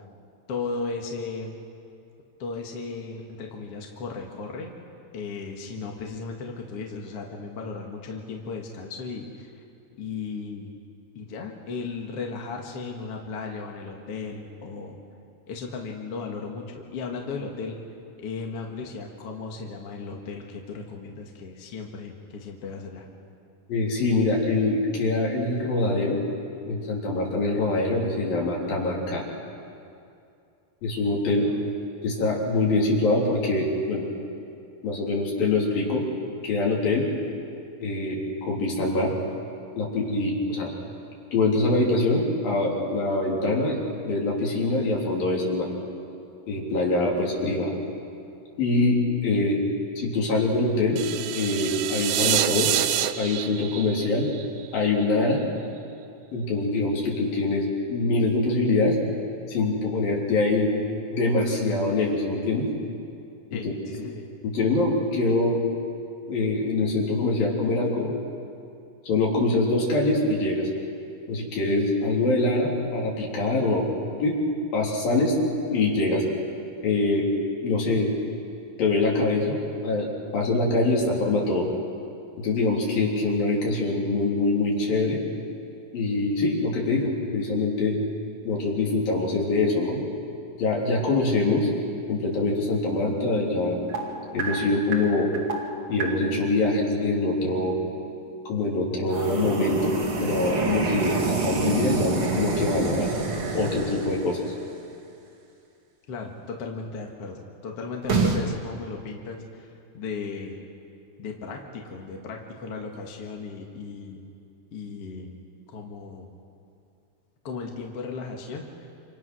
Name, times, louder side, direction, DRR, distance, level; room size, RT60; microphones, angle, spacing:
voice 1, 0.5-1.5 2.4-4.8 5.1-9.5 10.0-10.7 11.2-15.0 15.5-17.8 18.2-23.1 31.4-31.6 63.5-64.3 106.1-109.7 109.9-110.6 111.2-114.2 114.7-115.4 115.7-116.3 117.4-118.9, left 4 dB, 45° left, 1 dB, 2.3 m, -36 dB
voice 2, 23.7-26.2 26.7-29.2 30.8-31.5 32.0-34.1 34.8-36.1 36.4-37.1 37.8-39.1 39.8-40.7 41.3-45.7 46.5-47.7 48.6-49.6 50.0-51.0 51.3-52.7 53.2-54.3 54.7-55.4 56.3-59.0 59.5-60.7 61.1-62.7 63.5-63.7 64.4-65.6 66.3-68.1 69.1-70.7 71.3-73.9 74.2-74.4 74.7-75.4 75.7-76.2 76.8-77.3 77.6-78.1 78.8-81.7 82.4-85.2 85.9-88.0 88.5-90.0 90.6-91.7 92.1-93.8 94.3-95.3 95.9-97.8 98.5-99.9 100.2-103.1 103.5-104.4, left 2 dB, 60° left, -2 dB, 5.3 m, -24 dB
sound 1, 51.0-55.0, right 12 dB, 80° right, 1.8 m, -27 dB
sound 2, 93.0-97.8 99.1-104.5 108.0-108.4, right 4 dB, 40° right, 2.6 m, -29 dB
27.5 x 27.5 x 6.3 m, 2.5 s
omnidirectional pair, 4.6 m